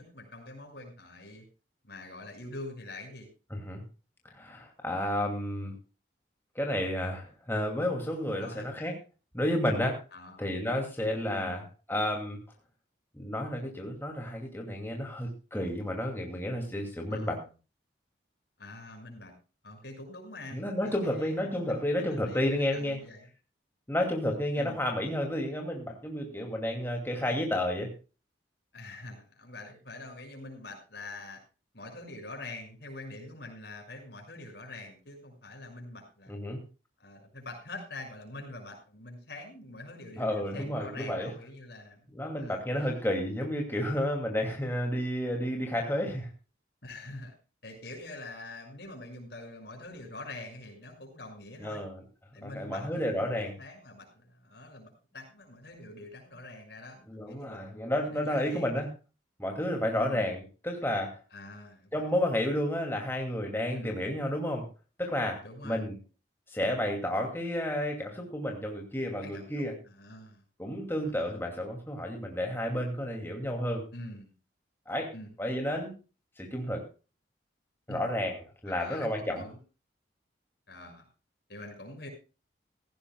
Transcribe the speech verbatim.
mình trong cái mối quan hệ mà, gọi là, yêu đương thì là cái gì? Ừm hứm. Ờm, cái này, à, ờ, với một số người nó sẽ nó khác. Đối với mình á, Ờ. thì nó sẽ là, ờm, nói ra cái chữ nói ra hai cái chữ này nghe nó hơi kỳ nhưng mà nó nghĩa mình nghĩ là sự sự minh Ờ. bạch. À, minh bạch, ô kê, cũng đúng mà, Nói nói chung cái thực đi, này nói chung thực đi, nói chung thực tình đi, yêu nghe chắc chắn nghe cũng vậy. nói chung thực đi nghe nó Ừm. hoa mỹ hơn, cái gì nó minh bạch giống như, kiểu, mình đang, ơ, kê khai giấy tờ vậy á. À, hông phải phải đâu, kiểu như, minh bạch là mọi thứ đều rõ ràng, theo quan điểm của mình là phải mọi thứ đều rõ ràng, chứ không phải là minh bạch là, Ừm hứm. ờ, phải vạch hết ra, gọi là, minh và bạch, minh sáng, mọi thứ đều đều đều Ừ, đúng sáng rồi, rõ kiểu ràng vậy á. đâu, kiểu như là, Nói minh bạch ờ, nghe nó hơi ừm. kỳ, giống như, kiểu, mình đang, ơ, đi đi đi khai thuế. Thì, kiểu như là, nếu mà bạn dùng từ là mọi thứ đều rõ ràng thì nó cũng đồng nghĩa thôi, Ờ, tại ô kê, minh mọi bạch thứ đều rõ là ràng. sáng mà bạch đó là bạch trắng á, mọi thứ đều đều trắng rõ ràng ra đó, kiểu Đúng như rồi, vậy. vậy đó đó đó là ý của mình á, mọi thứ đều phải rõ Ừm. ràng, tức là À, trong mối quan hệ yêu đương á là hai người đang tìm Ừm. hiểu nhau, đúng hông? Tức là Đúng rồi. mình sẽ bày tỏ cái, a, cảm xúc của mình cho người kia và Cái người cảm xúc, kia à, cũng tương tự à. bạn sẽ bấm số hỏi với mình để hai bên có thể hiểu nhau hơn. Ừm. Ấy, Ừm. bởi vậy nên sự trung thực, rõ Ừm, ràng là rất ờ, là thì quan mình trọng. cũng ờ, thì mình cũng hy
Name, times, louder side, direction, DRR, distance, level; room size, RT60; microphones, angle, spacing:
voice 1, 0.0-1.4 1.8-3.3 8.4-8.7 10.1-10.8 11.3-11.6 17.1-17.4 18.6-19.3 19.6-20.6 20.8-23.3 24.6-24.8 28.7-31.4 31.7-36.4 37.0-42.1 42.3-43.0 46.8-47.3 47.6-51.8 52.3-57.0 57.3-57.7 58.0-58.9 59.9-60.3 61.3-62.0 63.7-64.0 65.4-65.9 69.2-70.4 71.0-71.3 73.9-74.3 75.1-75.3 77.9-78.1 78.7-79.6 80.7-81.1 81.5-82.1, left 2 dB, 60° left, 3 dB, 6.2 m, -45 dB
voice 2, 3.5-3.8 4.3-5.7 6.6-9.0 9.3-10.0 10.4-11.6 11.9-12.4 13.1-17.4 20.5-23.0 23.9-27.9 36.3-36.6 40.2-41.3 42.1-46.3 51.6-52.0 52.4-53.6 57.1-58.9 59.4-61.2 61.9-64.7 65.0-66.0 66.5-69.8 70.6-73.9 74.9-75.1 75.4-75.9 76.4-76.9 77.9-79.4, left 1 dB, 10° left, 1 dB, 2.5 m, -31 dB
17.0 x 16.0 x 2.3 m, 0.33 s
head